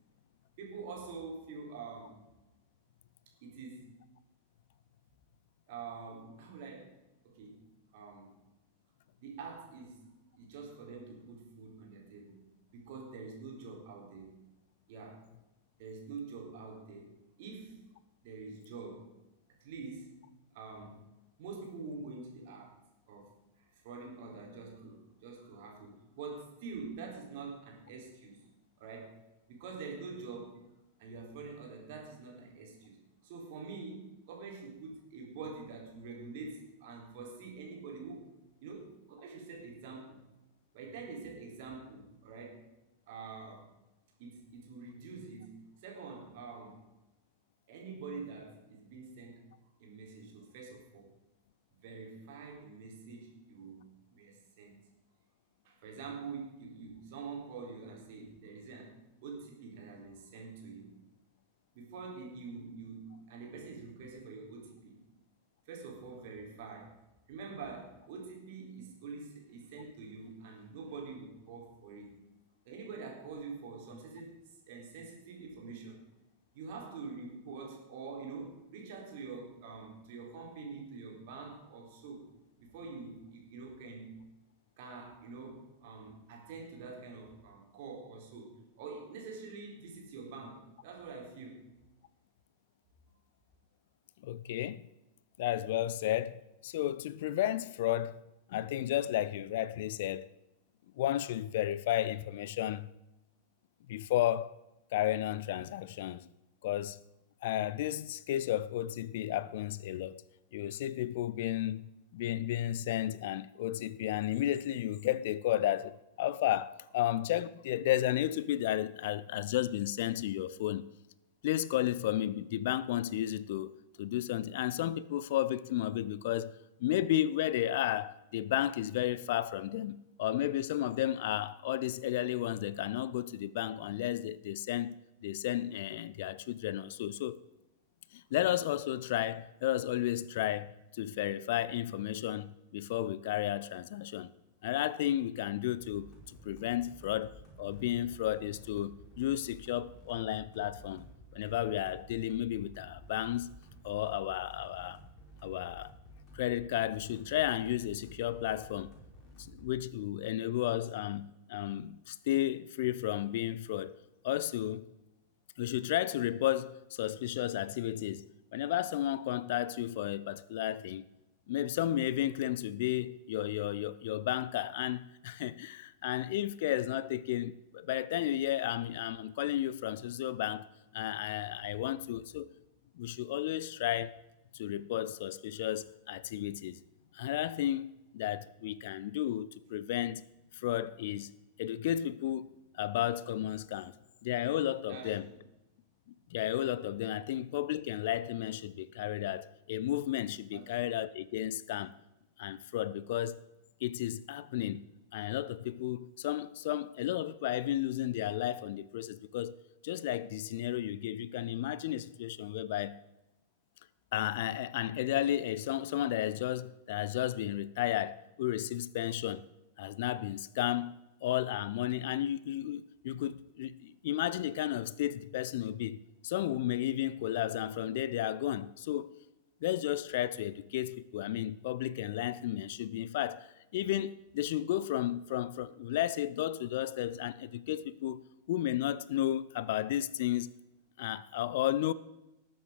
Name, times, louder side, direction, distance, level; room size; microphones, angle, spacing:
voice 1, 0.6-2.3 3.4-3.9 5.7-6.9 7.2-7.6 7.9-8.3 9.2-10.1 10.3-12.5 12.7-14.4 14.9-15.3 15.8-17.1 17.4-17.8 18.2-19.1 19.6-20.1 20.5-21.0 21.4-22.8 23.1-23.3 23.8-28.4 28.8-29.2 29.5-30.7 31.0-38.3 38.6-40.2 40.7-42.6 43.1-43.7 44.2-46.8 47.7-49.4 49.8-51.1 51.7-54.8 55.6-60.9 61.7-65.0 65.7-66.9 67.3-72.1 72.7-76.0 76.5-82.3 82.6-84.2 84.8-91.6 194.9-195.1 200.5-200.7, right 4 dB, 50° right, 4.0 m, -46 dB
voice 2, 94.2-94.8 95.4-98.2 98.5-100.3 101.0-102.9 103.9-104.6 104.9-106.3 106.6-107.0 107.4-110.2 110.5-120.8 121.4-135.0 135.2-137.4 138.1-144.3 144.6-146.1 146.4-151.1 151.3-153.5 153.8-155.0 155.4-155.9 156.3-158.9 159.4-164.0 164.2-164.8 165.6-171.1 171.5-182.5 183.0-184.2 184.5-186.8 187.1-187.9 188.1-190.2 190.5-191.3 191.6-193.9 194.2-195.3 196.3-201.9 202.4-203.4 203.8-204.8 205.1-209.6 209.8-213.0 214.1-219.4 219.8-226.0 226.2-229.1 229.6-238.2 238.5-240.5 241.0-241.9, left 13 dB, 55° left, 0.4 m, -33 dB
sound 1, 145.7-159.8, equal, 25° left, 4.7 m, -54 dB
18.5 x 7.8 x 5.1 m
figure-of-eight pair, 90°, 0 cm